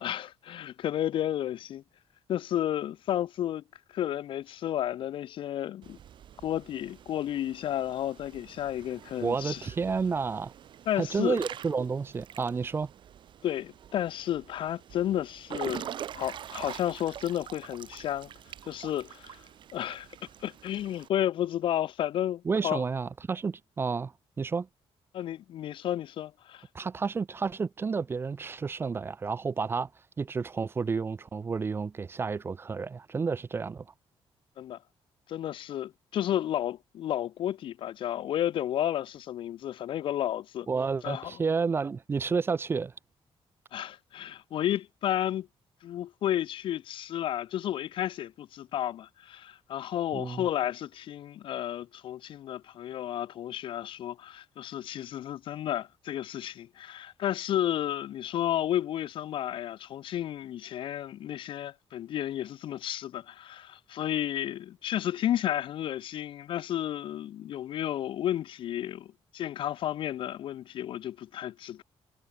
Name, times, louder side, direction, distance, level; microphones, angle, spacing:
voice 1, 0.0-1.8 2.3-3.6 3.9-6.0 6.4-9.6 10.9-11.4 13.4-15.9 16.1-18.3 18.7-19.4 19.7-20.1 20.4-22.8 25.1-26.6 34.6-34.8 35.3-40.7 41.0-41.3 43.7-45.5 45.8-71.8, left 11 dB, 55° left, 0.4 m, -32 dB
Water / Splash splatter / Drip, 5.8-21.1, right 10 dB, 50° right, 1.1 m, -45 dB
voice 2, 9.2-10.5 11.0-12.9 22.4-24.7 26.7-29.9 30.2-33.9 40.7-42.9 50.1-50.5, right 5 dB, 20° right, 0.5 m, -30 dB
cardioid pair, 175°, 11 cm